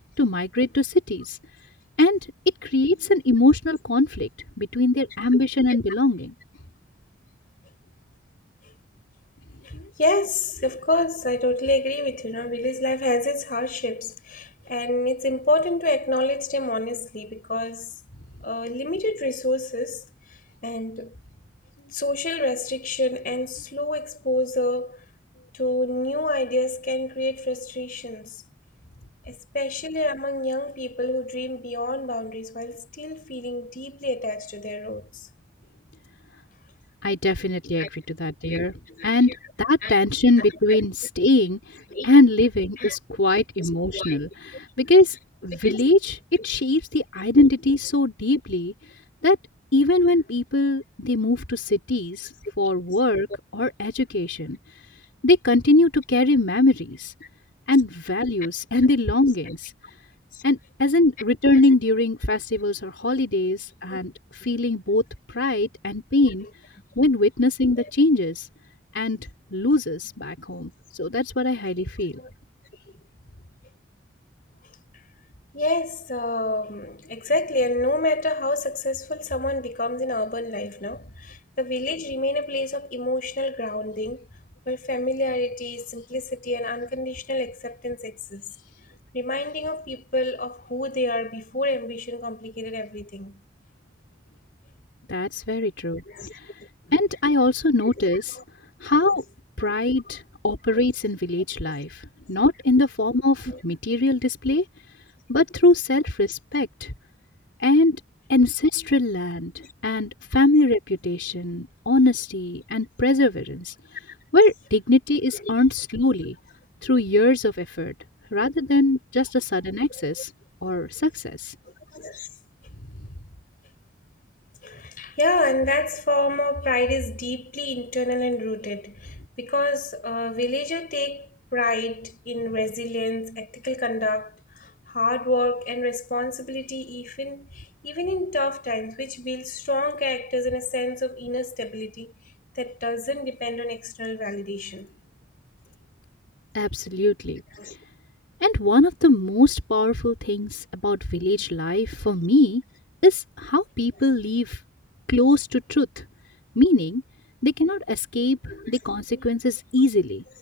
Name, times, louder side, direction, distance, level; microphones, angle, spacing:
voice 1, 0.2-1.4 2.0-2.2 2.6-4.3 4.6-6.3 37.0-38.7 39.0-39.3 39.6-41.6 42.0-45.1 45.4-46.2 46.4-48.7 49.2-49.4 49.7-52.3 52.6-53.3 53.5-54.6 55.2-57.1 57.7-59.7 60.4-64.1 64.4-65.0 65.3-66.5 67.0-68.5 68.9-70.7 71.0-72.2 95.1-96.0 96.9-98.2 98.8-99.2 99.6-102.0 102.3-104.6 105.3-106.9 107.6-108.0 108.3-109.5 109.8-113.7 114.3-116.4 116.8-117.9 118.3-120.3 120.6-121.5 146.5-147.4 148.4-152.6 153.0-154.6 155.1-155.9 156.5-157.0 157.4-158.4 158.7-160.2, left 2 dB, 75° left, 3.4 m, -21 dB
voice 2, 9.6-17.9 18.4-20.0 20.6-21.2 21.9-25.0 25.5-28.3 29.3-35.1 37.8-37.9 38.5-39.4 39.8-40.0 40.7-40.8 41.9-42.1 42.8-43.0 43.6-44.2 44.8-44.9 45.6-45.8 60.3-60.4 63.9-64.0 72.2-72.3 75.5-84.2 84.7-88.4 89.1-93.4 96.0-96.4 96.8-96.9 98.0-98.1 100.7-100.8 103.5-103.6 108.8-108.9 109.6-109.7 119.5-120.0 121.9-122.3 124.6-134.3 134.6-142.1 142.5-144.9 147.5-147.8 158.5-158.7 159.1-159.3, left 2 dB, 45° left, 6.4 m, -27 dB
head